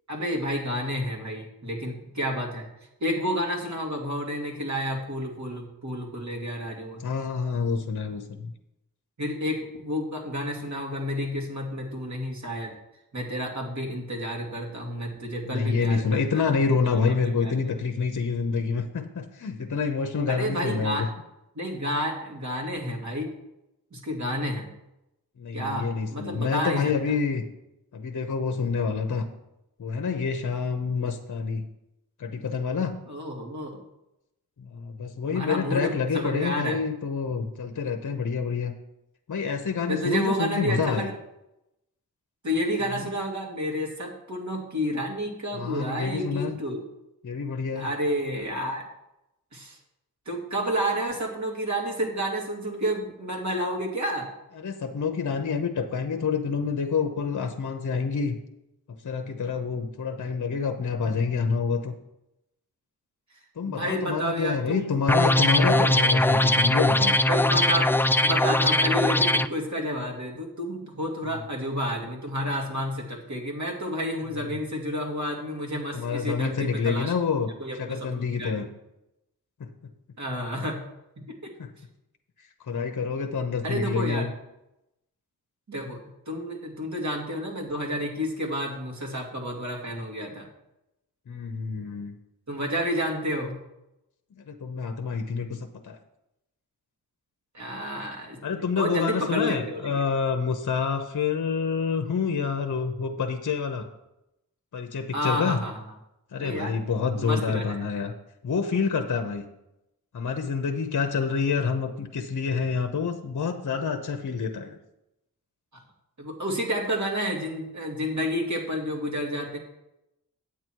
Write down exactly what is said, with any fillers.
अबे भाई गाने हैं भाई, लेकिन क्या बात है। एक वो गाना सुना होगा, घोड़े ने खिलाया फूल फूल, फूल को ले गया राजू। हाँ हाँ हाँ, वो सुना है, वो सुना है। फिर एक वो गा- गाना सुना होगा, मेरी किस्मत में तू नहीं शायद, मैं तेरा अब भी इंतजार करता हूँ, मैं तुझे कल नहीं, भी ये नहीं प्यार सुना। करता इतना नहीं था, रोना भाई, मेरे को इतनी प्यार। तकलीफ नहीं चाहिए जिंदगी में। इतना इमोशनल गाना अरे नहीं भाई सुनना गा, मुझे। नहीं गा, गाने हैं भाई, उसके गाने हैं। नहीं क्या नहीं, ये नहीं सुना मतलब, मैं बता तो नहीं भाई। अभी सकता। अभी देखो वो सुनने वाला था। वो है ना, ये शाम मस्तानी, कटी पतंग वाला। ओहो, आ, बस वही तुम्हारा मेरे मूड ट्रैक लगे सब पड़े हैं प्यार है। भाई, तो वो चलते रहते हैं बढ़िया बढ़िया। भाई ऐसे गाने तो तुझे सुनो जो वो सुन गाना के भी मजा अच्छा आए। लग, तो ये भी गाना सुना होगा, मेरे सपनों की रानी कब हाँ, ये भी सुना आएगी है। तू। ये भी बढ़िया है। अरे यार, तो कब ला रहे हो सपनों की रानी, सिर्फ गाने सुन सुन के मन बहलाओगे क्या? अरे सपनों की रानी अभी टपकाएंगे थोड़े दिनों में, देखो ऊपर आसमान से आएंगी अप्सरा की तरह। वो थोड़ा टाइम लगेगा, अपने आप आ जाएंगे, आना होगा तो। तुम बताओ भाई तुम्हारा बताओ क्या यार है भाई, तुम, तुम्हारा तुम्हारा क्या चल रहा है अभी जिंदगी में? बता, बताता हूँ, पहले लेकिन तुमको इसका जवाब दे दूं, तुम हो थोड़ा हम्म, अजूबा आदमी, तुम्हारा आसमान से टपकेगी, मैं तो भाई हूँ जमीन से जुड़ा हुआ आदमी, मुझे बस तुम्हारा इसी जमीन से धरती पे निकलेगी ना तलाश वो, है कोई अपने सपनों शकरकंदी की की रानी। तरह। आ, खुदाई करोगे तो अंदर से अरे देखो निकलेगी यार, वो। देखो, तुम तुम तो जानते हो ना, मैं दो हज़ार इक्कीस के बाद मूसा साहब का बहुत बड़ा फैन हो गया था। हम्म हम्म, हम्म। तुम वजह भी जानते हो। अरे तुम में आत्मा आई थी, मेरे को सब पता है। आ, अरे तुमने बहुत वो जल्दी गाना पकड़ सुना है, लेंगे लेकिन। अ, मुसाफिर हूँ यारो, वो परिचय वाला, परिचय पिक्चर हाँ का। हाँ हाँ हाँ, अरे अरे यार भाई बहुत मस्त जोरदार गाना। गाना है यार। वो फील करता है भाई, हमारी जिंदगी क्या चल रही है और हम अपन किस लिए हैं यहाँ पे, वो बहुत ज्यादा अच्छा फील देता है। उसी टाइप का गाना है, जिन जिंदगी के पल जो गुजर जाते।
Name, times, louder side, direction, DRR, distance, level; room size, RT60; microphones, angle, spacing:
voice 1, 0.1-2.7 3.0-7.0 9.2-12.7 13.1-16.5 17.4-17.5 20.3-21.1 21.5-23.3 23.9-24.7 25.5-26.9 33.1-33.8 35.3-36.8 39.9-41.2 42.4-46.9 47.8-48.8 49.5-49.8 50.3-54.3 63.6-64.9 65.7-65.9 67.3-67.9 68.2-77.1 77.6-78.6 80.2-80.8 81.3-81.5 83.6-84.3 85.7-86.0 86.3-90.5 92.5-93.6 97.5-100.0 105.1-105.7 106.4-106.8 107.2-107.8 116.2-119.6, equal, 45° right, 0 dB, 2.7 m, -30 dB
voice 2, 7.0-8.5 15.4-21.1 25.4-27.4 27.9-29.3 29.8-31.6 32.2-33.0 34.6-38.7 39.3-41.1 42.9-43.1 45.5-46.6 47.2-47.9 54.6-58.4 59.0-61.9 63.6-67.2 71.3-71.4 74.5-74.6 75.9-77.5 77.8-78.7 79.6-79.7 81.6-81.7 82.7-84.3 91.3-92.1 94.4-96.0 98.4-103.9 104.7-105.6 106.3-108.1 108.4-109.4 110.1-114.8, left 5 dB, 50° left, 5 dB, 1.0 m, -27 dB
sound 1, 65.1-69.5, left 1 dB, 5° left, 0.3 m, -21 dB
8.8 x 7.4 x 4.7 m, 0.88 s
cardioid pair, 45°, 38 cm